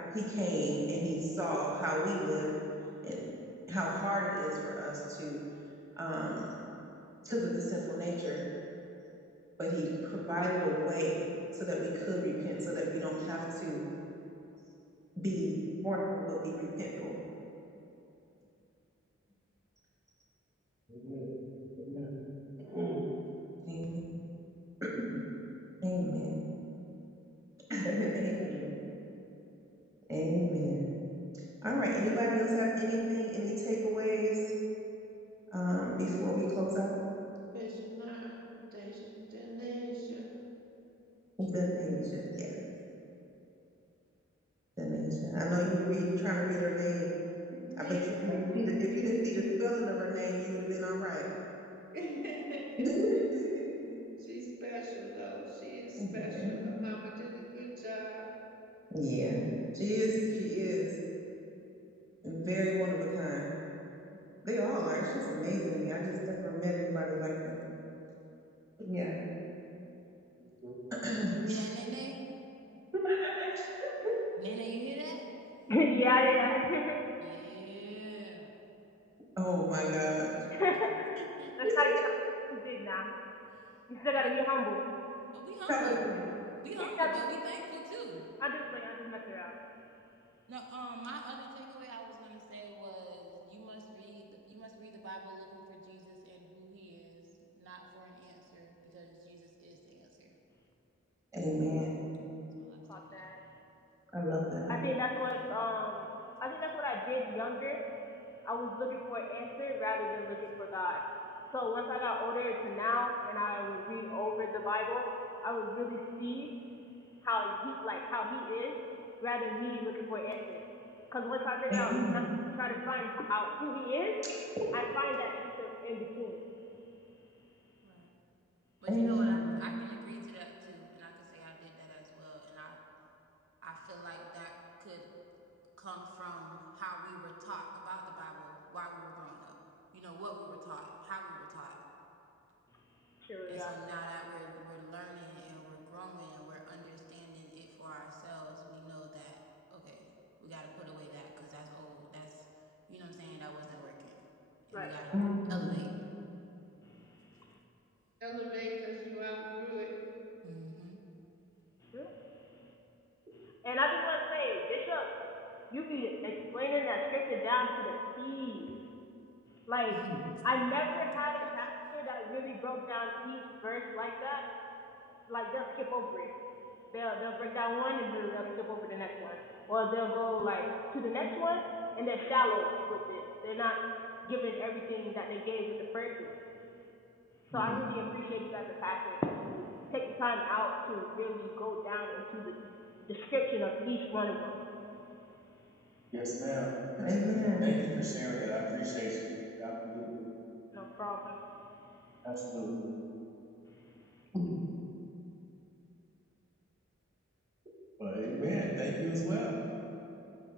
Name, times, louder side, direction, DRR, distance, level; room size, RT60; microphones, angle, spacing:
voice 1, 0.1-2.5 3.0-3.2 3.7-5.4 6.0-6.5 7.2-8.5 9.6-11.2 11.5-13.8 15.2-17.3 20.9-21.3 21.8-22.1 22.6-23.0 23.6-24.2 24.8-25.2 25.8-26.4 27.7-28.8 30.1-30.9 31.6-34.4 35.5-37.0 41.4-42.6 44.8-47.2 47.8-51.2 52.8-54.0 56.0-56.6 58.9-60.9 62.2-63.6 64.4-67.6 68.8-69.2 70.4-71.6 73.0-74.2 75.9-76.0 79.4-80.3 81.6-81.9 85.7-86.2 101.3-101.9 104.1-104.7 121.7-122.2 128.9-129.4 155.1-155.7 187.5-187.8 196.1-200.2 202.2-202.8 204.3-204.6 208.0-209.5, equal, 15° right, -4 dB, 1.1 m, -33 dB
voice 2, 28.1-28.6 37.5-40.3 47.5-49.6 51.9-52.9 54.2-58.2 74.1-74.2 158.2-160.0, equal, 45° right, -2 dB, 1.0 m, -42 dB
voice 3, 71.3-72.2 74.4-75.2 77.2-78.5 80.9-81.5 84.1-84.3 85.3-86.0 86.6-88.3 90.5-97.3 97.6-100.3 102.6-102.8 103.1-103.3 127.8-128.2 128.8-132.8 133.6-134.5 134.8-135.1 135.8-139.5 139.9-141.8 143.5-149.4 149.7-150.1 150.4-152.4 152.9-154.2 154.7-155.2 155.5-155.9 160.4-161.0 169.9-170.4 171.4-171.5, right 2 dB, 65° right, 2 dB, 0.5 m, -46 dB
voice 4, 75.7-77.0 80.5-81.2 81.8-81.9 82.5-83.1 83.9-84.8 87.0-87.1 88.4-89.5 102.9-103.4 104.7-106.1 106.4-107.8 108.4-111.0 111.5-115.1 115.4-116.5 117.2-118.7 119.2-120.6 121.1-122.2 122.6-124.1 124.7-126.4 143.3-143.7 154.7-154.9 161.9-162.1 163.6-165.1 165.7-168.7 169.7-169.9 170.4-171.6 171.9-174.4 175.3-176.3 176.9-179.4 179.7-180.7 180.9-181.6 182.0-183.8 184.2-186.4 187.5-189.6 189.9-192.5 193.1-194.5 200.7-201.3, left 2 dB, 15° left, 1 dB, 0.3 m, -34 dB
7.7 x 5.4 x 3.7 m, 2.9 s
head